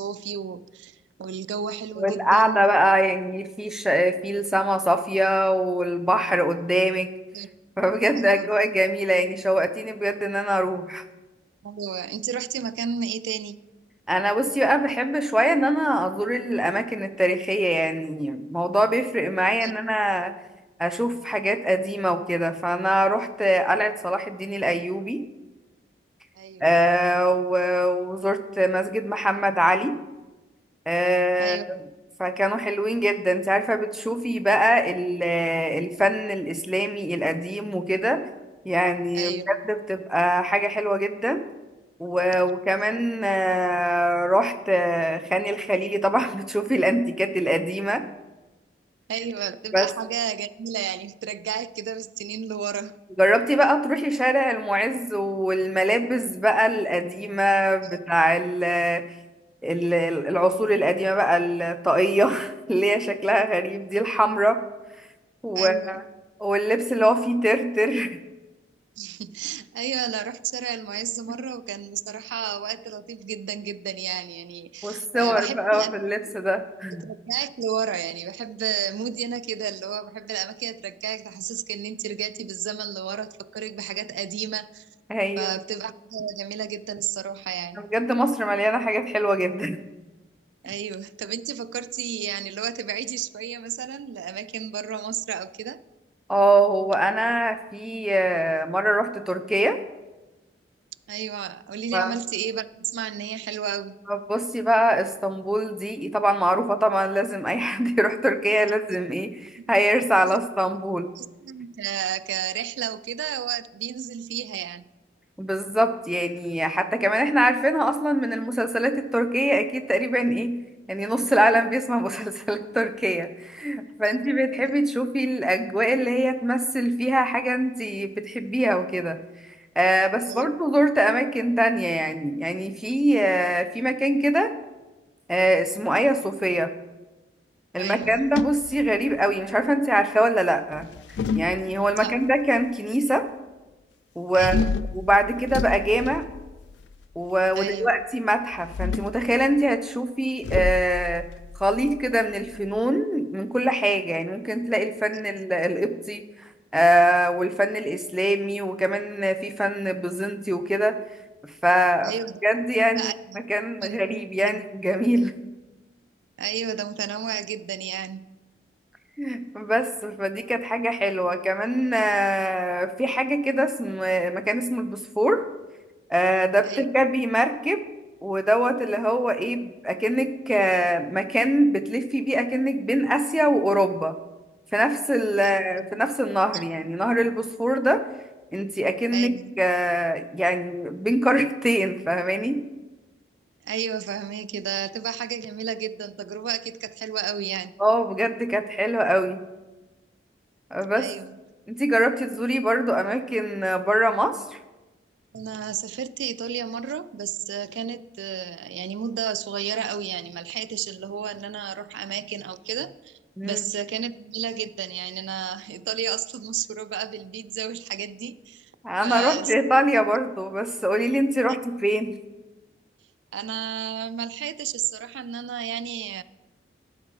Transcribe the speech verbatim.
صافي و... والجو حلو جدا. والقعدة بقى يعني في ش... في السما صافية والبحر قدامك، فبجد أجواء جميلة يعني، شوقتيني بجد إن أنا أروح. ايوه، انتي روحتي مكان ايه تاني؟ أنا بصي بقى بحب شوية إن أنا أزور الأماكن التاريخية، يعني الموضوع بيفرق معايا إن أنا أشوف حاجات قديمة وكده، فأنا رحت قلعة صلاح الدين الأيوبي. ايوه. آه و- وزرت مسجد محمد علي. آه ايوه. فكانوا حلوين جدا. انت عارفة بتشوفي بقى ال- الفن الإسلامي القديم وكده، يعني ايوه. بجد بتبقى حاجة حلوة جدا. و- وكمان آه، رحت آه، خان الخليلي طبعا بتشوفي الانتيكات القديمة. ايوه، بتبقى بس حاجة جميلة يعني، بترجعك كده بالسنين لورا. جربتي بقى تروحي شارع المعز والملابس بقى القديمة بتاع ال- ال- العصور القديمة بقى، الطاقية اللي هي شكلها غريب دي، الحمراء، و... ايوه. واللبس اللي هو فيه ترتر. ايوه، انا رحت شارع المعز مرة، وكان بصراحة وقت لطيف جدا جدا يعني يعني آه، والصور بحب بقى في الأماكن اللبس ده. بترجعك لورا يعني، بحب مودي انا كده، اللي هو بحب الاماكن اللي ترجعك تحسسك ان انت رجعتي بالزمن لورا، تفكرك بحاجات قديمة. ايوه، فبتبقى حاجة جميلة جدا الصراحة يعني. بجد مصر مليانة حاجات حلوة جدا. ايوه، طب انت فكرتي يعني اللي هو تبعدي شوية مثلا لأماكن بره مصر او كده؟ اه، هو انا في آه، مرة رحت تركيا. ايوه، قولي لي عملتي ايه بقى، اسمع ان هي حلوة قوي. بصي بقى، اسطنبول دي طبعا معروفة، طبعا لازم اي حد يروح تركيا لازم ايه هيرسى على اسطنبول. ك... كرحلة وكده وقت بينزل فيها يعني. بالظبط، يعني حتى كمان احنا عارفينها اصلا من المسلسلات التركية اكيد تقريبا ايه، يعني نص العالم بيسمع مسلسلات تركية. فانتي بتحبي تشوفي الاجواء اللي هي تمثل فيها حاجة انتي بتحبيها وكده. آه بس ايوه. برضه زرت اماكن تانية، يعني يعني في آه في مكان كده آه اسمه ايا صوفيا. ايوه. المكان ده بصي غريب قوي، مش عارفة انتي عارفاه ولا لأ. يعني هو المكان لا. ده كان كنيسة، و- ايوه. وبعد كده بقى جامع، و- ايوه. ودلوقتي متحف. فانت متخيلة انت هتشوفي آه، خليط كده من الفنون، من كل حاجة، يعني ممكن تلاقي الفن ال- القبطي آه، والفن الإسلامي، وكمان في فن بيزنطي وكده. ايوه. فبجد لا. يعني مكان غريب يعني جميل. ايوه، ده متنوع جدا يعني. بس فدي كانت حاجة حلوة كمان. آه، في حاجة كده اسمه مكان اسمه البوسفور. آه، ده ايوه. بتركبي مركب، ودوت اللي هو ايه، اكنك آه، مكان بتلفي بيه اكنك بين اسيا واوروبا في نفس ال ايوه. في نفس النهر، يعني نهر البوسفور ده. انتي اكنك ايوه. آه، يعني بين قارتين، فاهماني؟ ايوه، فاهمه كده، تبقى حاجه جميله جدا، تجربه اكيد كانت حلوه قوي يعني. اه، بجد كانت حلوة قوي. بس ايوه. انتي جربتي تزوري برضو اماكن برا مصر؟ انا سافرت ايطاليا مره، بس كانت آه، يعني مده صغيره قوي يعني، ما لحقتش اللي هو ان انا اروح اماكن او كده. بس مم. كانت جميله جدا يعني، انا ايطاليا اصلا مشهوره بقى بالبيتزا والحاجات دي. ف انا رحت ايطاليا برضو، بس قوليلي انتي رحتي فين. انا ما لحقتش الصراحه ان انا يعني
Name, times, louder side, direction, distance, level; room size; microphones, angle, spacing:
voice 1, 0.0-2.7 7.3-7.5 8.1-8.5 11.6-13.6 19.6-19.8 26.4-26.6 31.4-31.7 39.1-39.5 42.8-42.9 49.1-52.9 57.8-58.0 65.5-66.0 69.0-75.9 77.0-84.8 85.4-87.9 90.6-95.8 101.1-104.0 108.6-108.7 109.7-109.8 110.2-110.3 111.2-114.9 124.0-124.7 130.3-130.5 137.8-138.2 142.0-142.1 144.3-144.7 147.6-147.9 155.3-155.7 162.0-162.3 162.9-164.7 166.4-168.3 176.6-176.9 185.4-185.5 185.8-185.9 186.5-186.6 189.1-189.5 193.6-197.7 200.9-201.3 205.3-213.1 213.4-218.7 219.0-219.7 221.5-221.8 223.3-226.2, right 9 dB, 90° right, 0.3 m, -31 dB
voice 2, 2.0-7.1 7.8-11.0 14.1-20.3 20.8-25.2 26.6-30.0 30.9-31.8 32.2-38.2 38.6-41.4 42.0-48.0 49.7-49.9 53.2-59.0 59.6-64.6 65.4-66.0 66.4-68.2 74.8-77.0 85.1-85.5 87.8-89.8 96.3-99.8 101.9-102.1 104.1-111.1 115.4-120.6 120.9-129.2 129.8-134.5 135.3-136.7 137.7-140.9 141.3-143.3 144.2-144.6 144.9-146.2 147.2-151.3 151.6-156.2 156.7-161.0 161.6-162.1 162.4-163.1 163.5-165.3 169.2-175.4 176.1-177.9 178.2-184.2 184.7-188.1 188.5-192.6 197.8-199.4 200.7-201.1 201.7-204.6 213.4-213.6 218.8-222.2, right 1 dB, 5° right, 0.4 m, -23 dB
sound 1, 138.0-139.4 140.7-142.1 144.4-146.9 148.5-149.3 150.4-152.8, left 5 dB, 80° left, 0.3 m, -29 dB
13.0 x 7.2 x 3.2 m
head